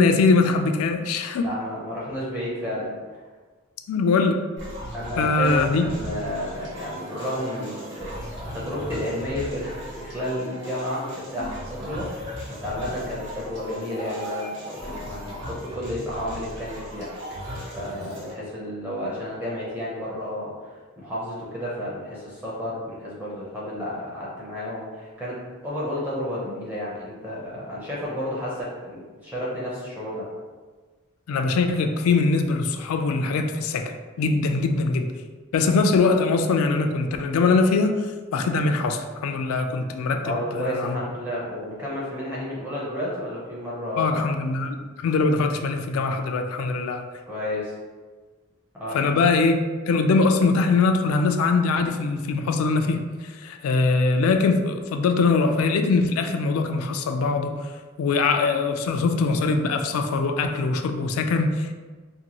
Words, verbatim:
يا سيدي ما تحبكهاش. لا ما رحناش بعيد فعلا. انا بقول لك آه دي يعني بالرغم من تجربتي العلميه في خلال الجامعه بتاع الصيدله بس عامه كانت تجربه جميله يعني كنت كل صحه عملي كانت يعني فبحس لو عشان جامعتي يعني بره محافظه وكده فبحس السفر بالنسبه برضه للأصحاب اللي قعدت معاهم كانت اوفر اول تجربه جميله يعني انت انا شايفك برضه حاسك شاركني نفس الشعور ده. انا بشاركك فيه بالنسبه للصحاب والحاجات في السكن جدا جدا جدا، بس في نفس الوقت انا اصلا يعني انا كنت الجامعه اللي انا فيها واخدها منحه اصلا الحمد لله، كنت مرتب اه كويس الحمد لله. ومكمل في المنحه دي من اولى دلوقتي ولا في اه مره؟ الحمد لله الحمد لله ما دفعتش مالي في الجامعه لحد دلوقتي الحمد لله. كويس. فانا اه بقى ايه كان قدامي اصلا متاح ان انا ادخل هندسه عندي عادي في في المحافظه اللي انا فيها، آه لكن فضلت ان انا اروح، فلقيت ان في الاخر الموضوع كان محصل بعضه وصرفت مصاريف بقى في سفر واكل وشرب وسكن،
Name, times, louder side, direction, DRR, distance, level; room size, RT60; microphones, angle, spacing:
voice 1, 0.0-1.5 3.9-4.4 5.2-5.9 31.3-35.1 35.5-38.1 38.3-41.0 44.0-47.0 48.9-49.6 49.9-57.5 58.0-61.7, left 4 dB, 90° left, 6 dB, 0.3 m, -22 dB
voice 2, 1.4-2.9 4.9-8.2 8.5-30.3 34.5-34.7 40.2-44.3 47.3-47.7 48.7-49.0, left 1 dB, 10° right, -7 dB, 0.5 m, -31 dB
sound 1, 4.6-18.3, equal, 60° right, 1.0 m, -37 dB
2.7 x 2.6 x 2.9 m, 1.4 s
head